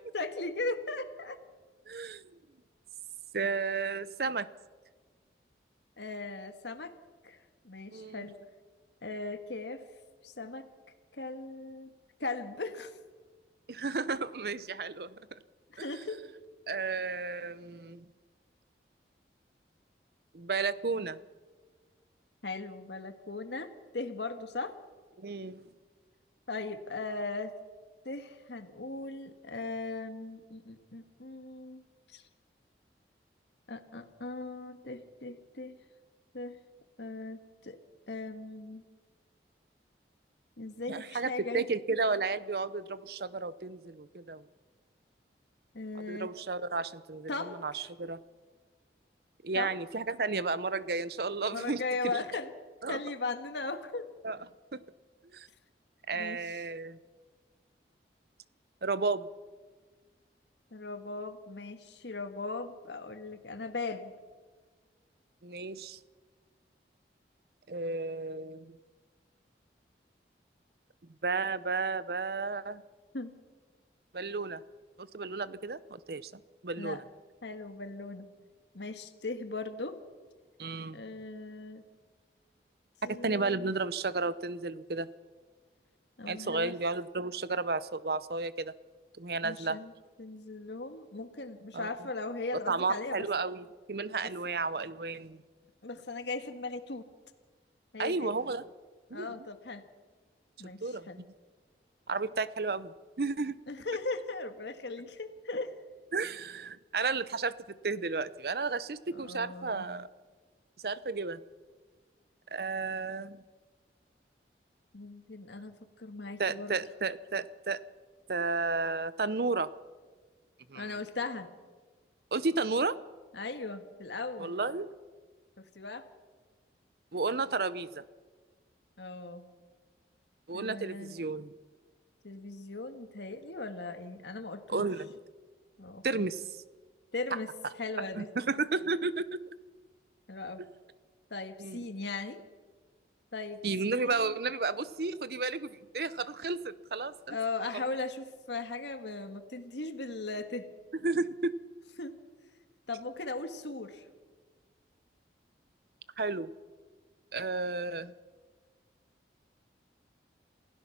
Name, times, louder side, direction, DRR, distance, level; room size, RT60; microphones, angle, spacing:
voice 1, 0.1-1.4 6.0-6.9 7.2-7.4 7.6-8.4 9.0-9.8 10.2-10.7 11.1-11.9 12.2-12.9 15.7-16.2 22.4-24.8 26.5-27.5 28.1-31.8 32.1-32.2 33.7-35.8 36.3-36.6 37.0-37.8 38.1-38.8 40.6-41.7 45.7-46.3 47.3-47.9 49.6-49.8 51.5-52.5 52.9-54.1 56.1-56.6 60.7-64.1 73.1-73.3 76.8-77.1 77.4-78.3 78.7-80.0 80.9-81.8 83.0-83.7 86.2-86.7 89.4-89.9 90.2-93.3 94.2-94.3 95.8-97.0 97.9-98.3 99.1-99.8 100.6-101.2 103.7-105.8 109.1-109.9 114.9-116.8 120.8-121.5 123.3-124.5 125.6-126.1 129.0-129.5 130.5-131.2 132.2-134.9 135.8-136.2 137.1-137.5 137.8-138.3 140.3-140.6 141.3-142.4 143.3-144.4 147.3-150.7 152.0-152.2 152.9-154.1, left 3 dB, 80° left, 8 dB, 1.6 m, -38 dB
voice 2, 1.9-2.2 3.3-4.5 7.9-8.2 13.7-15.2 15.8-15.9 16.7-18.1 20.3-21.2 25.2-25.6 40.9-44.4 46.1-48.2 49.4-51.8 52.1-52.2 52.8-53.0 54.2-54.4 54.7-54.8 55.3-55.5 56.1-57.0 58.8-59.3 65.4-66.0 67.7-68.8 71.2-72.8 74.1-74.6 75.0-77.0 80.6-81.0 83.0-85.1 86.3-88.7 89.2-89.8 91.7-91.9 92.7-95.4 98.0-98.6 99.1-99.4 100.8-101.3 102.1-103.6 106.1-107.5 107.8-110.1 110.8-111.4 112.5-113.4 116.4-117.8 118.3-119.7 120.7-121.0 122.3-123.0 124.4-124.9 127.1-128.0 130.5-131.5 134.7-135.1 136.0-136.4 138.2-139.5 141.6-141.8 143.6-147.4 151.0-151.5 156.2-156.5 157.3-158.1, right 3 dB, 60° right, 16 dB, 0.7 m, -33 dB
28.0 x 16.5 x 5.9 m, 1.4 s
head